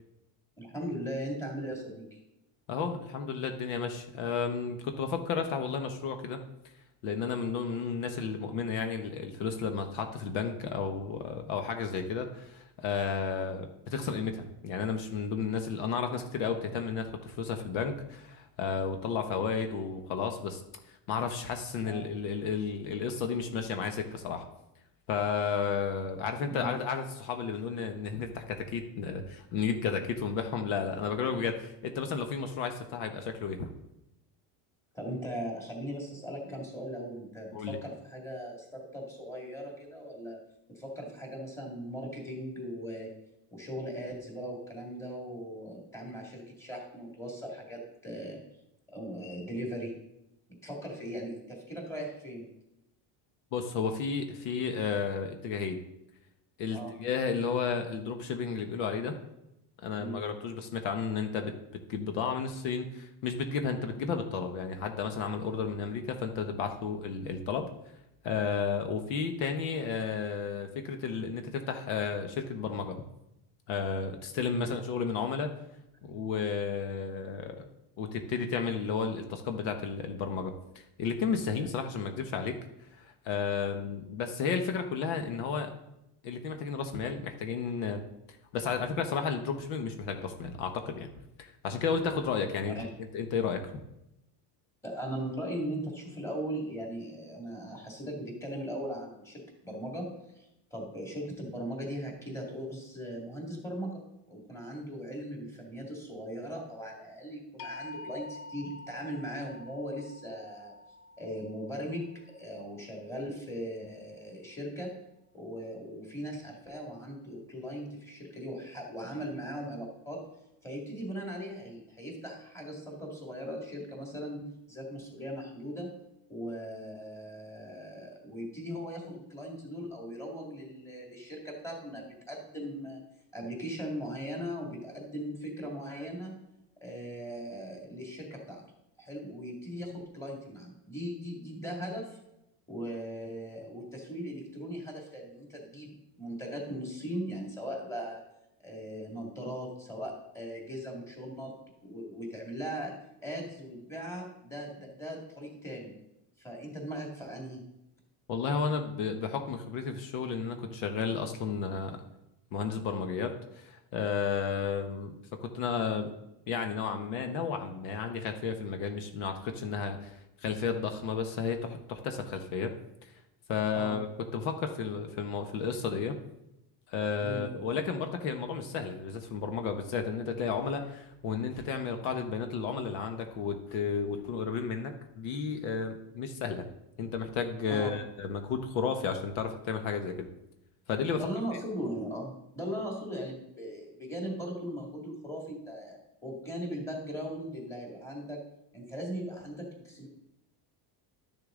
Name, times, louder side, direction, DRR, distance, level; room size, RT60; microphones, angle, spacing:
voice 1, 0.6-2.2 21.9-22.1 26.5-26.7 34.9-40.4 40.7-43.1 43.5-48.4 48.9-49.9 50.6-52.5 56.7-56.9 60.0-60.2 74.5-74.7 92.7-92.9 94.8-100.1 100.3-104.0 104.3-110.7 111.2-112.1 112.4-114.9 115.3-120.2 120.6-125.9 126.3-133.0 133.3-136.3 136.8-138.6 139.0-142.2 142.7-148.2 148.6-151.5 151.8-152.9 153.2-155.9 156.4-157.6 173.7-174.0 177.2-177.4 187.7-187.9 191.1-198.4 198.7-200.1, equal, 5° left, -1 dB, 2.2 m, -39 dB
voice 2, 2.7-6.4 7.0-20.6 20.9-24.4 25.1-33.7 37.5-37.8 53.5-55.8 56.6-59.1 59.8-61.5 61.9-67.7 68.2-73.0 73.7-75.5 76.0-77.6 78.0-82.5 82.9-85.7 86.2-88.0 88.5-91.1 91.4-92.7 93.1-93.7 158.3-162.0 162.5-165.1 165.5-166.1 166.5-172.7 173.5-174.1 174.3-176.1 176.9-186.6 187.0-190.3 190.9-191.2, left 6 dB, 70° left, 6 dB, 1.2 m, -32 dB
sound 1, 107.6-113.6, left 2 dB, 45° left, 0.9 m, -48 dB
12.0 x 6.6 x 3.8 m, 0.87 s
cardioid pair, 155°, 47 cm